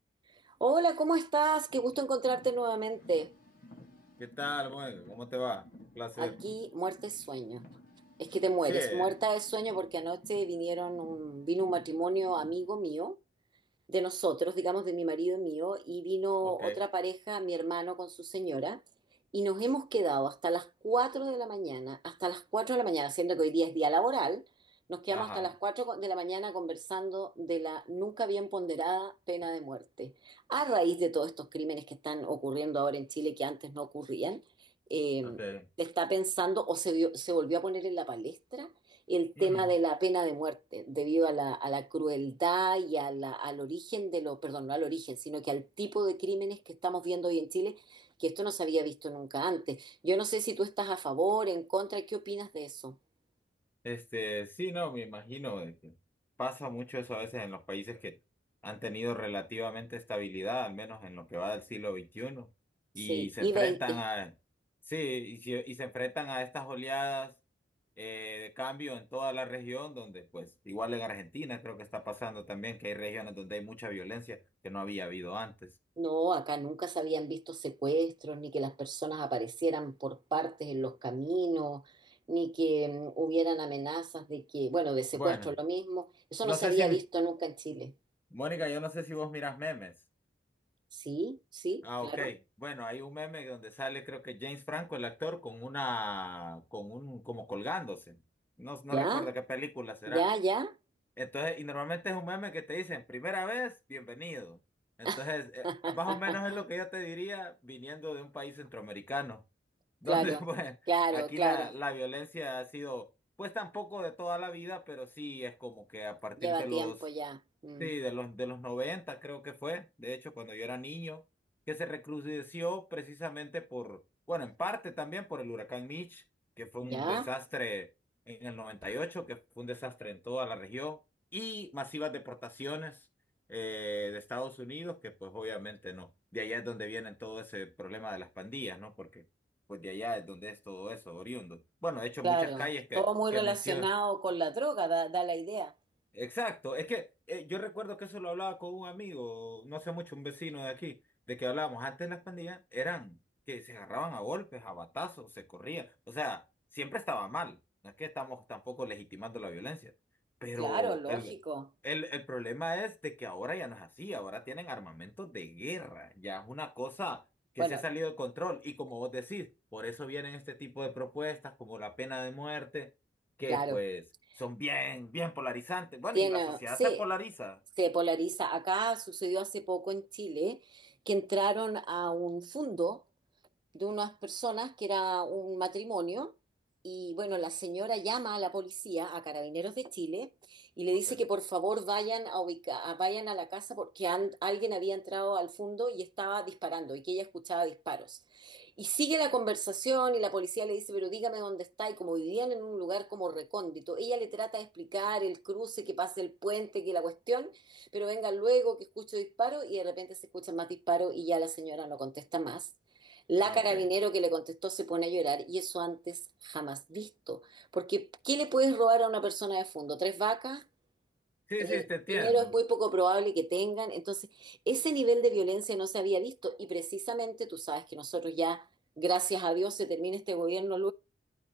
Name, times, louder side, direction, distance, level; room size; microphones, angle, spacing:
voice 1, 0.6-3.3 6.2-7.7 8.2-13.2 13.9-18.8 19.3-24.4 24.9-34.4 34.9-35.4 35.8-38.7 39.1-52.9 63.1-64.0 76.0-81.8 82.3-86.1 86.3-87.9 91.1-92.3 98.9-99.3 100.1-100.7 105.0-105.2 105.6-106.6 110.0-110.4 110.9-111.7 116.4-117.9 126.9-127.3 142.2-142.7 142.9-145.7 160.6-161.7 167.6-167.8 173.5-173.8 176.1-177.0 177.8-183.0 183.7-186.3 186.8-212.6 213.0-216.2 216.4-220.6 221.6-221.8 222.1-228.6 229.0-230.9, right 3 dB, 25° right, 0.4 m, -32 dB
Car, 1.7-12.8, left 1 dB, 50° left, 1.5 m, -55 dB
voice 2, 4.2-5.7 5.9-6.4 8.7-9.1 16.4-16.8 25.1-25.5 35.2-35.7 39.4-39.7 53.8-55.9 56.4-58.2 58.6-62.5 62.9-64.3 64.9-67.3 68.0-74.4 74.6-75.7 85.2-85.5 86.4-87.0 88.3-90.0 91.8-98.2 98.6-100.2 101.2-104.6 105.0-109.4 110.0-110.7 111.1-113.1 113.4-117.0 117.8-121.2 121.7-124.0 124.3-126.2 126.6-127.9 128.3-131.0 131.3-133.0 133.5-139.3 139.7-143.0 143.3-143.9 146.1-151.0 151.3-153.2 153.5-156.4 156.7-157.6 157.8-159.9 160.4-161.3 161.8-167.2 167.6-172.9 173.4-174.1 174.4-177.6 191.1-191.2 213.5-213.8 221.5-222.5, left 1 dB, 10° left, 0.8 m, -38 dB
11.5 x 4.1 x 2.7 m
head